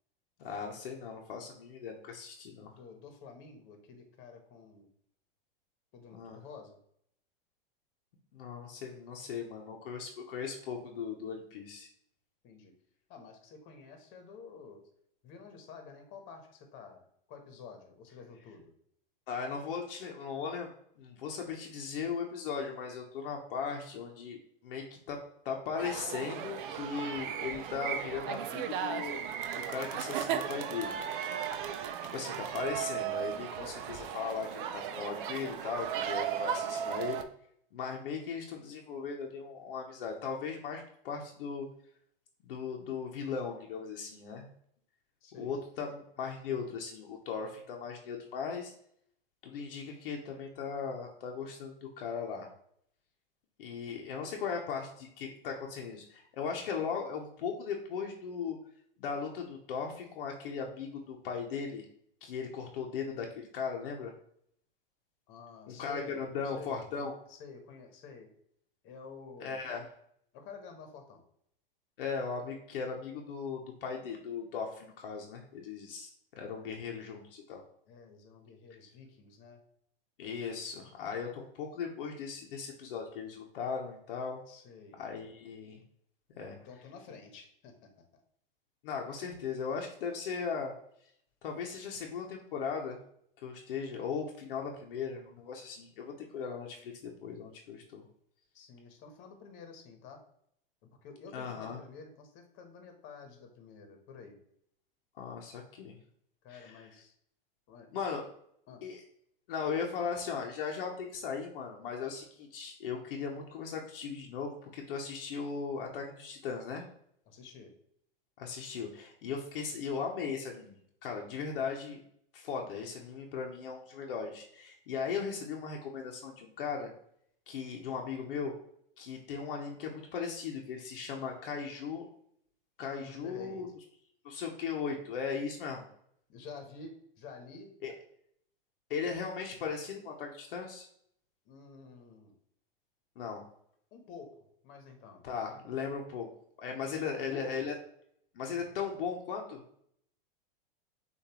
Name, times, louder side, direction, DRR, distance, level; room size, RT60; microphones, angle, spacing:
voice 1, 0.4-2.7 6.1-6.4 8.3-11.9 19.3-20.7 21.0-24.4 24.6-25.2 25.4-29.2 29.5-31.0 32.1-37.2 37.7-41.7 42.4-44.5 45.4-48.7 49.4-52.5 53.6-58.6 59.0-61.8 62.2-64.1 65.7-67.1 69.4-69.9 72.0-76.1 76.4-77.6 80.2-84.4 85.0-85.8 86.4-86.6 88.8-90.7 91.4-93.0 93.4-98.0 101.3-101.8 105.2-106.0 106.5-106.7 107.9-108.2 108.8-109.0 109.5-116.9 118.4-120.8 121.0-122.0 122.3-126.9 127.5-128.5 129.0-132.1 132.8-133.7 134.2-135.9 137.8-137.9 138.9-140.9 143.2-143.4 145.2-146.3 146.6-147.7 148.3-149.6, left 6 dB, 70° left, 1 dB, 0.9 m, -38 dB
voice 2, 2.7-4.9 5.9-6.8 12.4-12.7 13.1-14.8 15.2-18.7 45.2-45.6 65.3-68.3 68.8-69.6 70.3-71.2 76.6-76.8 77.9-79.6 84.5-85.0 86.5-87.7 98.5-100.2 100.8-104.4 106.4-107.1 107.7-107.9 108.7-108.8 117.3-117.7 133.0-133.6 136.3-137.7 141.4-142.3 143.9-144.4 144.6-145.2 146.7-147.5, left 5 dB, 40° left, 5 dB, 1.1 m, -50 dB
sound 1, 25.8-37.2, right 8 dB, 60° right, 0.6 m, -36 dB
6.6 x 2.6 x 3.0 m, 0.68 s
hypercardioid pair, 120°, 29 cm